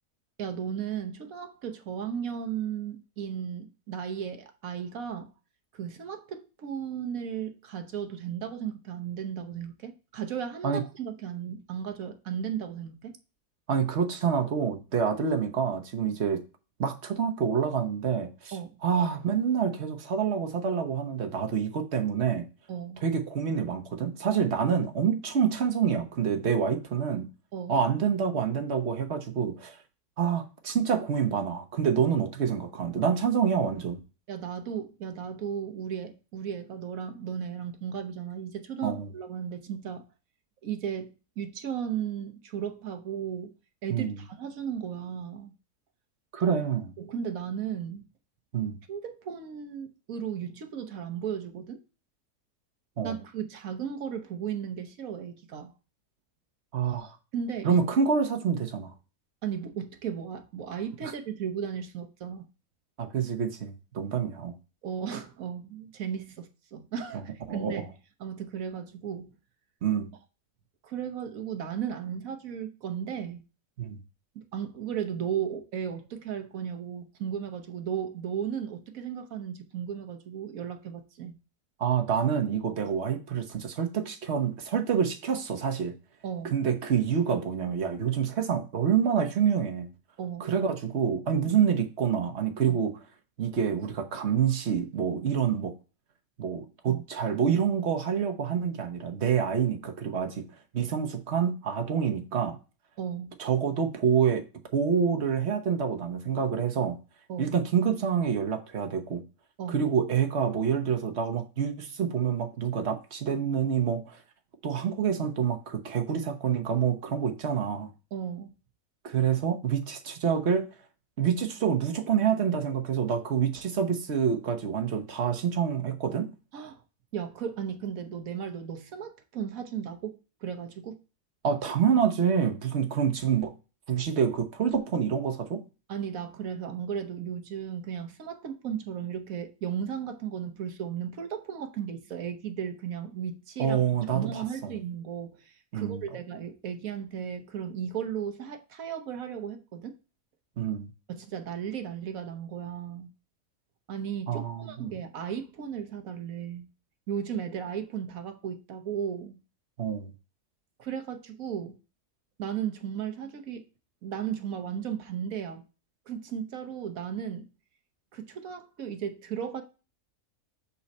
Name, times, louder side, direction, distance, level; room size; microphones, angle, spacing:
voice 1, 0.4-5.3 5.7-13.1 18.5-18.8 22.7-23.0 27.5-27.8 34.3-40.1 40.6-43.5 43.8-45.5 47.0-48.0 48.9-51.8 53.0-55.7 57.3-57.8 59.4-62.5 64.8-67.9 68.2-69.3 70.8-73.4 74.3-81.3 86.2-86.5 90.2-90.5 92.7-92.8 96.9-97.0 103.0-103.3 107.3-107.5 109.6-109.8 118.1-118.5 126.5-126.8 127.1-131.0 135.9-143.8 144.1-149.9 151.1-153.1 153.9-156.7 157.1-159.4 160.8-161.8 162.4-163.6 164.0-165.6 166.1-167.5 168.1-169.6, right 8 dB, 65° right, 1.3 m, -35 dB
voice 2, 13.7-16.4 16.8-18.6 18.8-22.4 23.0-27.3 27.7-29.8 30.2-34.0 38.8-39.1 43.9-44.2 46.3-46.9 48.5-48.8 53.0-53.2 56.7-57.2 57.6-58.9 61.0-61.1 63.0-64.5 67.5-67.8 69.8-70.1 73.8-74.0 81.8-85.9 86.4-89.9 90.4-93.0 93.4-95.7 96.4-100.5 100.7-102.6 103.4-104.5 104.7-107.0 107.4-109.2 109.7-114.2 114.6-117.9 119.0-120.7 121.2-126.3 131.4-133.5 133.9-135.6 143.6-144.4 145.7-146.0 150.6-150.9 154.3-154.9 159.8-160.1, right 7 dB, 50° right, 1.1 m, -27 dB
7.0 x 3.9 x 4.1 m
omnidirectional pair, 1.6 m